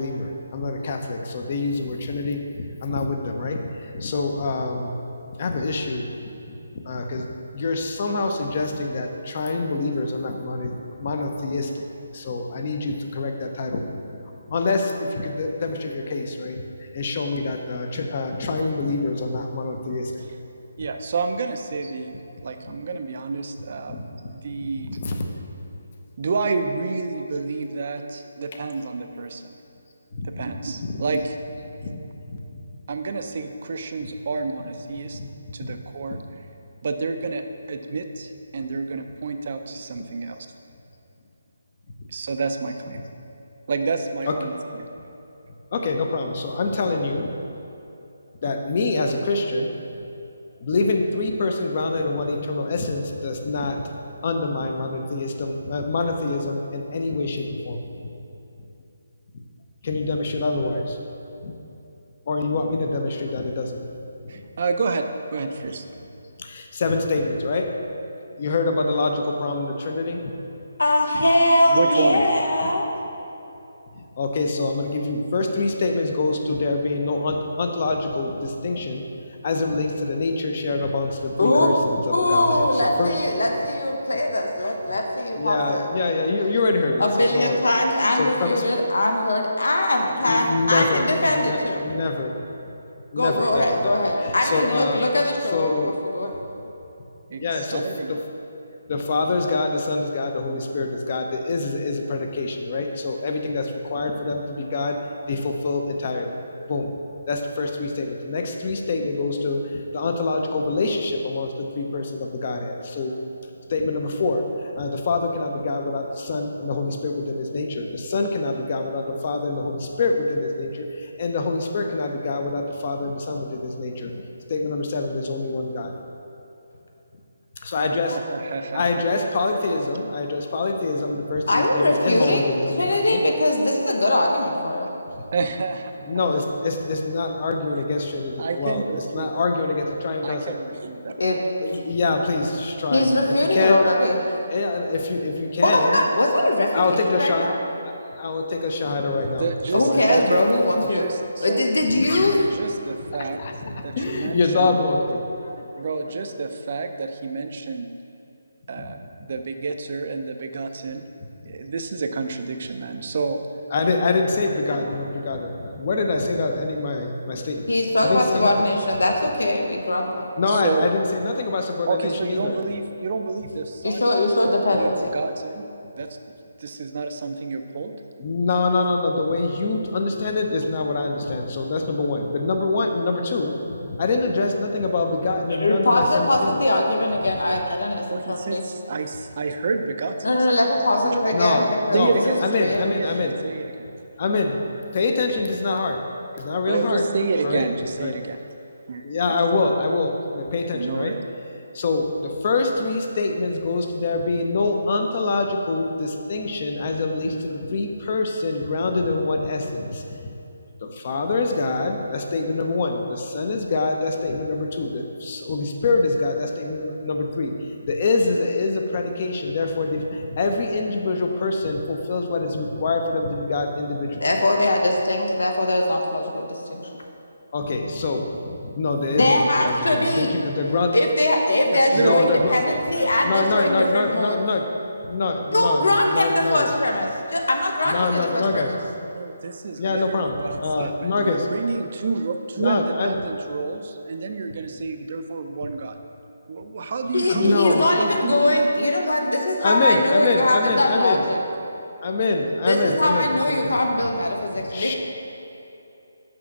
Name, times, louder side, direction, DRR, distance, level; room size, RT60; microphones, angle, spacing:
voice 1, 0.0-5.0 5.4-6.1 6.7-7.3 7.5-11.8 12.1-14.0 14.5-20.1 23.9-24.1 24.8-25.2 30.1-30.5 30.8-31.0 31.8-32.0 32.3-32.4 35.1-35.3 35.6-35.8 36.1-36.2 44.3-44.4 45.7-47.3 48.4-50.0 50.6-53.9 54.2-57.8 59.8-61.0 61.4-61.5 62.3-63.9 64.2-64.3 66.4-67.7 68.4-70.3 72.6-72.7 73.4-73.5 73.9-79.0 79.4-83.1 85.4-87.7 88.2-88.7 90.2-92.4 93.1-95.0 95.5-96.0 97.4-98.2 98.9-106.4 106.7-106.9 107.3-113.1 113.7-124.2 124.5-126.0 127.6-128.2 128.7-133.2 136.1-138.9 139.1-140.6 141.6-143.8 144.5-146.0 146.7-147.5 147.8-149.5 149.8-150.0 152.0-152.4 153.4-155.2 158.8-158.9 161.5-161.6 163.7-167.7 168.0-168.5 170.4-172.6 178.2-186.6 191.3-192.2 192.4-193.3 194.2-194.6 194.9-196.0 196.3-197.1 197.4-197.7 198.0-198.2 199.0-201.2 201.7-210.3 210.8-217.5 217.9-224.3 227.5-231.0 231.9-232.6 233.2-236.7 237.8-238.7 239.8-241.5 242.6-243.2 247.3-248.0 249.6-251.3 252.0-254.1 254.5-254.9, left 3 dB, 40° left, 4 dB, 0.7 m, -25 dB
voice 2, 20.8-24.0 24.3-24.9 26.2-29.5 30.2-31.4 32.9-35.2 35.5-36.2 36.8-40.4 42.1-43.0 43.7-44.9 64.3-65.8 71.7-72.2 97.3-98.1 127.9-128.9 135.3-136.2 138.4-139.5 140.2-141.1 149.1-150.4 150.8-151.7 152.5-153.4 153.8-154.8 155.8-157.9 158.7-161.0 161.5-163.4 170.5-170.9 171.9-174.1 174.4-175.6 176.0-176.3 176.6-177.9 188.1-191.2 191.9-192.4 192.8-193.9 196.7-198.4 198.9-199.1 200.7-201.2 231.7-233.1 239.1-246.0 246.5-248.6 249.2-249.3, right 4 dB, 50° right, 7 dB, 0.5 m, -29 dB
voice 3, 70.8-72.9 81.4-81.7 82.1-85.9 87.0-91.8 93.1-95.7 96.1-96.3 131.5-134.9 141.2-141.4 142.9-144.4 145.6-147.6 149.7-151.1 151.4-152.4 153.2-153.7 155.4-155.8 164.7-164.8 167.7-170.3 173.8-175.0 185.5-188.6 190.2-192.0 192.2-192.9 224.2-226.8 229.1-230.3 230.9-234.4 235.5-238.8 247.1-251.4 252.7-254.9, left 1 dB, 85° left, 2 dB, 1.1 m, -21 dB
6.2 x 5.1 x 5.9 m, 2.8 s
hypercardioid pair, 165°, 0 cm